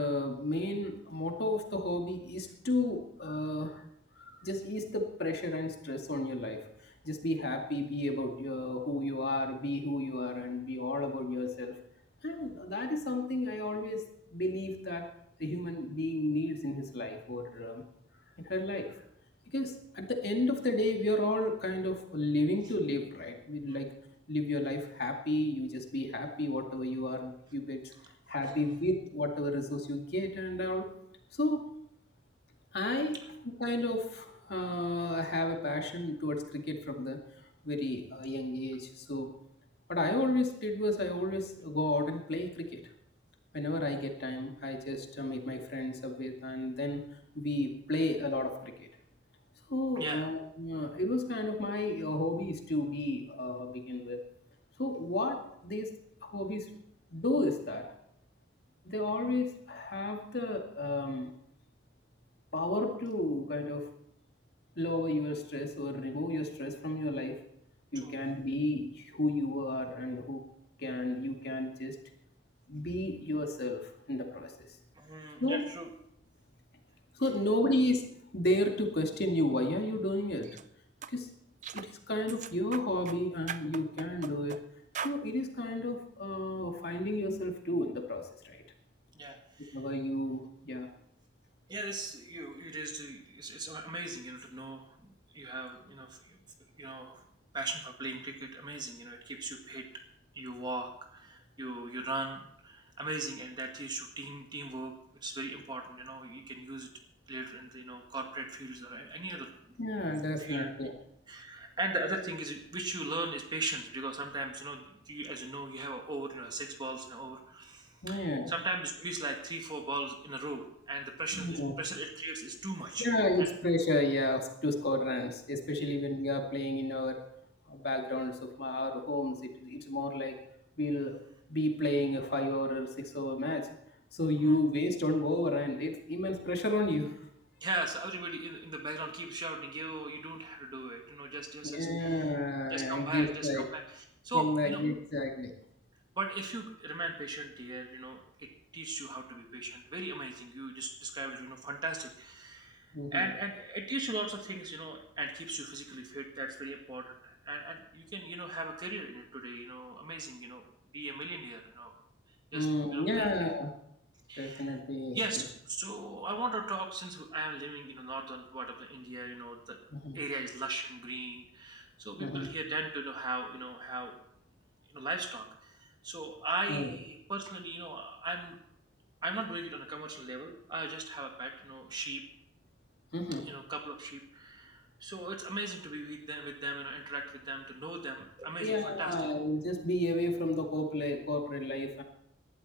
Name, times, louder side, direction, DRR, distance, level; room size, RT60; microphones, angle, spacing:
voice 1, 0.0-3.8 4.2-11.7 12.2-14.0 14.3-15.0 15.4-17.8 18.4-18.9 19.5-23.9 24.3-27.9 28.3-30.9 31.3-31.6 32.7-33.2 33.4-37.2 37.6-39.3 39.9-42.8 43.5-47.0 47.3-48.9 49.7-54.2 54.8-55.9 56.2-56.7 57.1-57.9 58.8-61.3 62.5-63.9 64.8-67.3 67.9-70.4 70.8-72.0 72.7-74.7 75.4-75.6 77.1-78.0 78.3-80.5 81.1-81.3 81.7-84.6 85.0-88.6 89.7-90.9 109.8-110.9 118.0-118.5 121.3-121.7 123.0-127.2 127.7-130.4 130.8-131.2 131.5-133.7 134.1-137.2 141.6-143.6 144.3-145.5 152.9-153.2 162.5-163.7 164.4-165.2 169.9-170.2 172.2-172.5 176.7-176.9 183.1-183.4 188.6-192.0, left 1 dB, 55° left, 3 dB, 2.2 m, -32 dB
voice 2, 50.0-50.3 67.9-68.2 75.0-75.9 89.2-89.8 91.7-96.4 96.8-97.2 97.5-99.9 100.3-104.9 105.2-106.9 107.3-109.5 110.4-110.7 111.3-123.1 123.4-123.5 125.8-125.9 134.4-134.6 137.6-142.3 142.7-144.8 146.2-148.5 148.7-160.6 160.9-161.9 162.5-163.3 164.3-164.8 165.1-169.8 170.1-174.1 174.9-178.6 179.2-182.2 183.4-189.3, right 2 dB, 25° right, 3 dB, 1.9 m, -39 dB
sound 1, 80.4-80.6 81.0-81.2 81.6-81.9 82.3-83.2 83.5-84.6 84.9-85.2, right 7 dB, 40° right, 0.5 m, -40 dB
19.0 x 12.5 x 4.2 m, 0.73 s
head